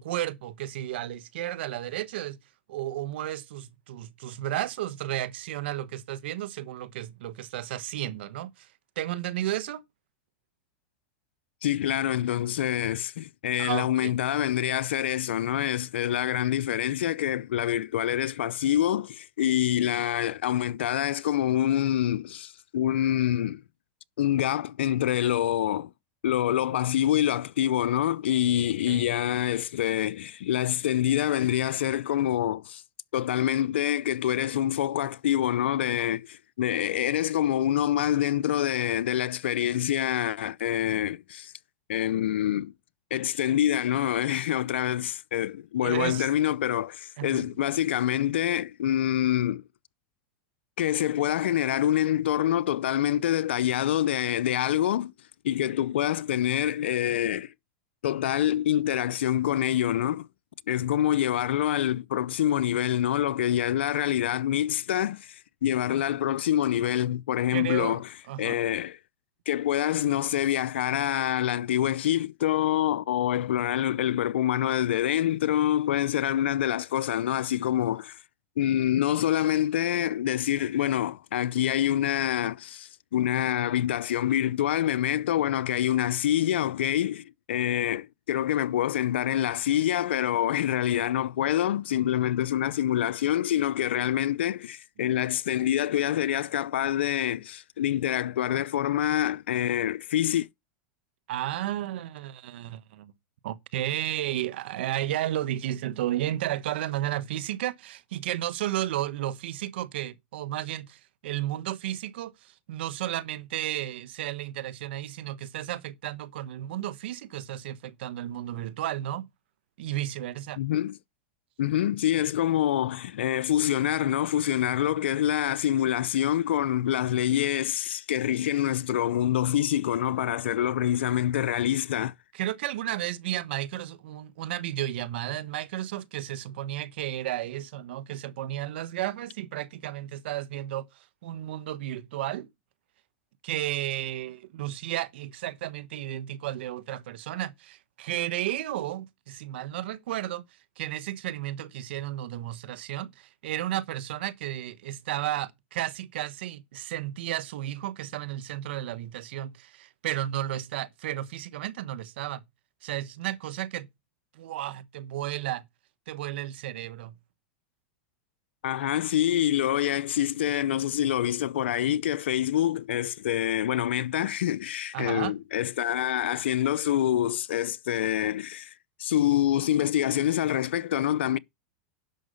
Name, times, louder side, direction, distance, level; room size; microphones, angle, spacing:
voice 1, 0.0-2.4 2.7-8.7 9.0-9.8 13.6-14.1 28.9-29.0 45.8-46.3 47.2-47.5 67.5-68.0 68.3-68.6 101.3-103.1 103.4-119.3 119.8-120.6 132.3-140.9 141.2-142.5 143.4-150.4 150.8-162.4 162.8-163.9 164.3-165.6 166.1-167.1 174.9-175.3, right 13 dB, 75° right, 1.2 m, -33 dB
voice 2, 11.6-23.6 24.2-25.9 26.2-32.8 33.1-41.5 41.9-42.7 43.1-49.6 50.8-55.1 55.4-57.5 58.0-60.3 60.7-68.1 68.4-69.0 69.5-78.2 78.6-100.5 120.6-121.0 121.6-132.1 168.6-178.7 179.0-181.4, left 11 dB, 85° left, 0.6 m, -26 dB
10.5 x 6.5 x 5.4 m
hypercardioid pair, 120°, 6 cm